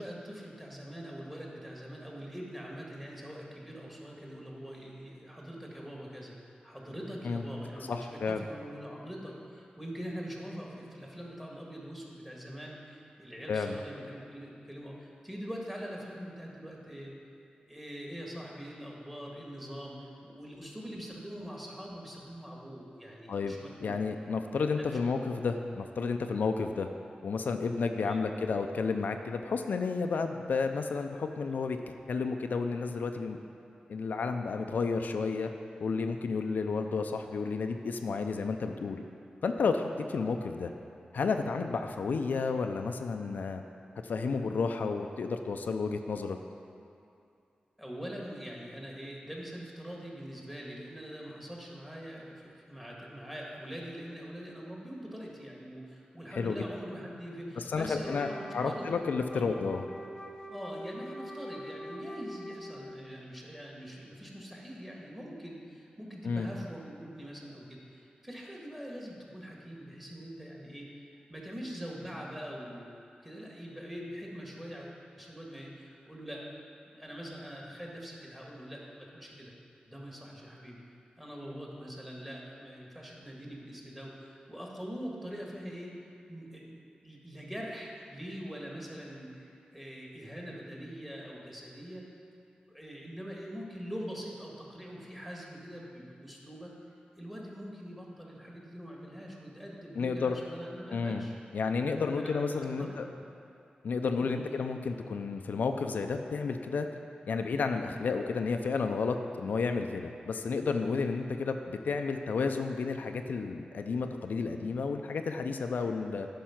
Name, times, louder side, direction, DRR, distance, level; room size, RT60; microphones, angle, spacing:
voice 1, 0.0-6.4 6.6-17.1 17.7-24.0 24.8-25.2 28.0-28.3 31.5-31.6 47.8-59.0 59.3-59.5 60.5-72.9 73.2-76.4 76.9-79.5 79.9-80.8 81.2-86.0 86.3-92.1 92.7-96.7 97.2-101.3 102.2-103.2 104.2-104.6, equal, 5° right, -3 dB, 1.7 m, -43 dB
voice 2, 7.9-8.4 13.5-13.8 23.3-26.9 27.2-33.4 33.9-35.5 35.8-39.0 39.4-40.7 41.1-43.6 44.0-46.4 56.3-56.6 57.6-59.8 66.2-66.5 100.0-100.3 100.9-101.3 101.5-103.0 103.8-106.9 107.3-116.3, left 4 dB, 80° left, 6 dB, 0.5 m, -31 dB
Wind instrument woodwind instrument, 58.0-63.2, equal, 25° left, 1.0 m, -44 dB
10.5 x 5.4 x 5.8 m, 2.6 s
wide cardioid pair, 95°, 3 cm